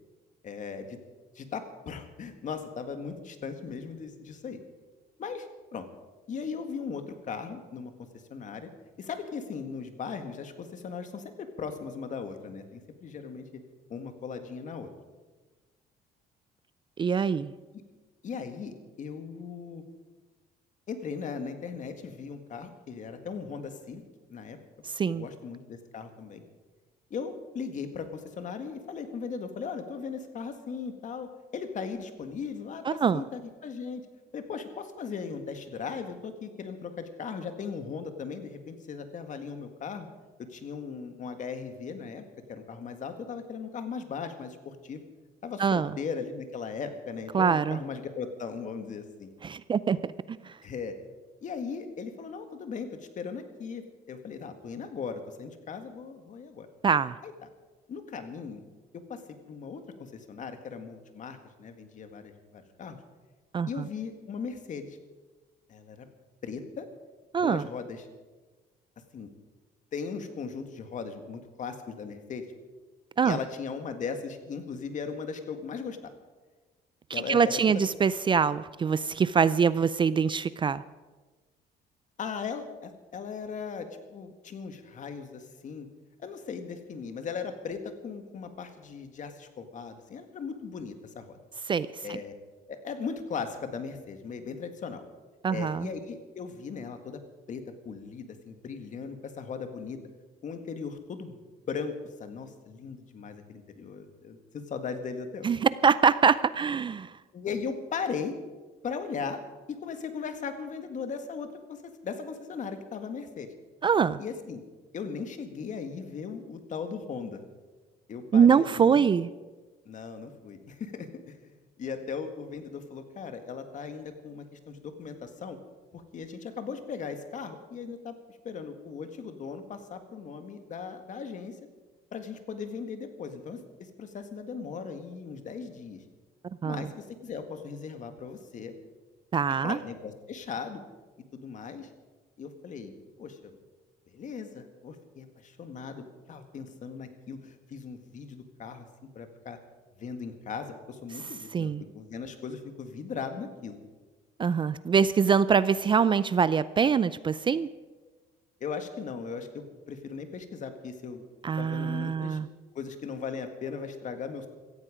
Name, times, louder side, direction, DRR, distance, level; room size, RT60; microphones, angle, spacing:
voice 1, 0.4-1.0 1.4-4.6 5.2-5.9 6.3-8.7 9.0-13.6 13.9-14.9 18.2-19.8 20.9-24.0 24.3-24.6 25.1-26.4 27.1-34.0 34.3-40.1 40.4-45.0 45.4-49.3 50.6-51.0 51.4-56.7 57.2-57.3 57.9-58.6 58.9-63.0 63.7-65.0 65.7-66.1 66.4-66.9 67.4-68.1 69.1-69.3 69.9-72.4 73.2-76.1 77.1-77.8 82.2-85.9 86.2-91.4 92.0-92.3 92.7-95.0 95.5-97.2 97.5-100.0 100.4-101.4 101.7-101.9 102.2-105.5 107.3-108.4 108.8-109.4 109.7-113.5 114.2-114.6 114.9-117.4 118.1-119.1 119.9-121.5 121.8-125.6 125.9-128.1 128.4-131.6 132.1-136.0 136.6-138.7 139.6-140.8 141.3-141.9 142.4-143.6 144.1-148.9 149.2-149.6 150.0-153.8 158.6-161.2 161.6-162.4 162.8-164.5, left 5 dB, 50° left, 7 dB, 1.9 m, -38 dB
voice 2, 17.0-17.5 24.8-25.2 32.9-33.2 45.6-45.9 47.3-47.8 49.4-50.6 56.8-57.2 63.5-63.9 67.3-67.6 73.2-73.4 77.1-80.8 91.7-92.2 95.4-95.9 105.4-107.1 113.8-114.2 118.3-119.3 136.6-136.8 139.3-139.8 151.5-151.8 154.4-157.7 161.4-162.5, right 6 dB, 30° right, 17 dB, 0.4 m, -24 dB
17.0 x 14.5 x 5.1 m, 1.3 s
cardioid pair, 110°, 17 cm